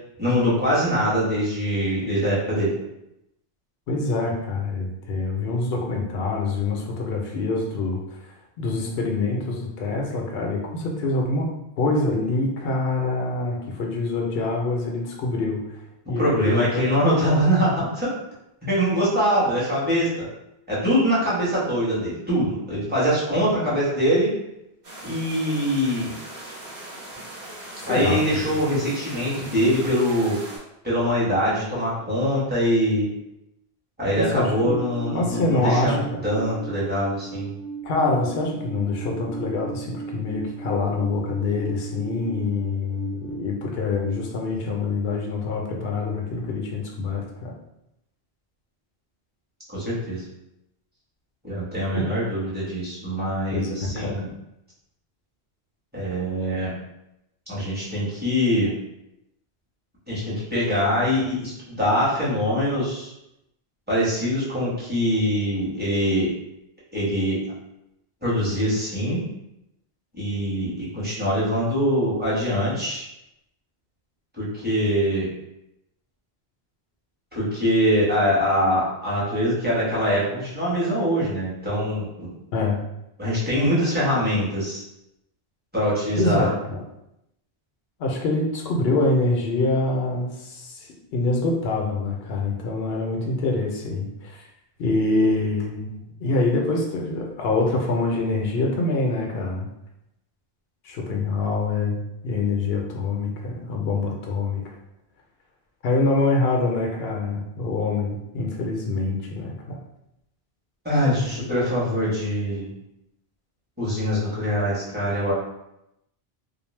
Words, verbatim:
Não mudou quase nada desde, desde a época dele. Pois é, cara. é, Eu vi uns documentários, vi umas fotografias do, dos experimentos do Tesla, cara, e com certeza alguma coisa ali, cara, que foi divisor de águas, ele descobriu. O E problema é que ele não anotava nada. Ele não gostava, ele achava besta. É tudo na cabeça doida dele, tudo. Ele fazia as contas na cabeça dele e aí ele ferrado. deixou o ressentimento dele pelo, pela humanidade tomar conta e aí ele Você acha acabou que. não, Mas você não, não não deixando acha? tanto legal assim. Cara, você acha que não deixou tanto legado assim porque meio que calaram a boca dele, assim, e, e porque justamente a humanidade não estava preparada para aquilo que ele tinha descoberto, cara? Com certeza. Eu não tenho a menor dúvida disso, mas Pois é, cara. assim, é, a gente tem que a gente tem que pegar e estudar fenômenos parecidos com o que ele, ele produzia sim e, e continuar levando adiante, porque, porque a, a, a natureza que era daquela época continua a mesma hoje, né? Então É, a gente tem muitas ferramentas para pois é, utilizar. cara. Acho que ele descobriu a energia se- inesgotável, né, cara? Então não era muito interesse. E, e aí depois teve a outra forma de energia também, né, cara? Schopenhauer e a energia atômica, a bomba atômica. Caiu na mão errada, né, cara? O homem, infelizmente, né, cara? Ah, eu sou super a favor de usinas nucleares, cara. Eu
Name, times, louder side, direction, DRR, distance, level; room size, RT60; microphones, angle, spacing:
voice 1, 0.2-2.7 16.2-18.1 18.7-20.3 20.7-24.3 25.0-26.2 27.8-30.4 30.8-33.1 34.0-35.9 36.2-37.5 49.7-50.3 51.4-54.3 55.9-56.7 57.5-58.7 60.1-63.1 63.9-66.3 66.9-67.4 68.2-69.2 70.1-73.1 74.4-75.3 77.3-82.3 83.2-84.8 85.7-86.5 110.8-112.7 113.8-115.3, equal, 10° right, -9 dB, 1.1 m, -23 dB
voice 2, 3.9-8.0 8.6-15.8 16.1-16.8 27.8-28.4 28.7-28.8 34.2-34.7 35.1-36.2 37.8-47.5 51.9-52.1 53.5-54.2 82.5-82.8 86.2-86.8 88.0-94.5 94.8-99.7 100.8-104.8 105.8-109.8, left 3 dB, 75° left, 0 dB, 0.8 m, -25 dB
sound 1, 24.8-30.6, right 1 dB, 60° right, 1.1 m, -39 dB
Alarm, 34.4-43.3, right 6 dB, 75° right, 1.1 m, -36 dB
2.5 x 2.1 x 3.1 m, 0.85 s
omnidirectional pair, 1.1 m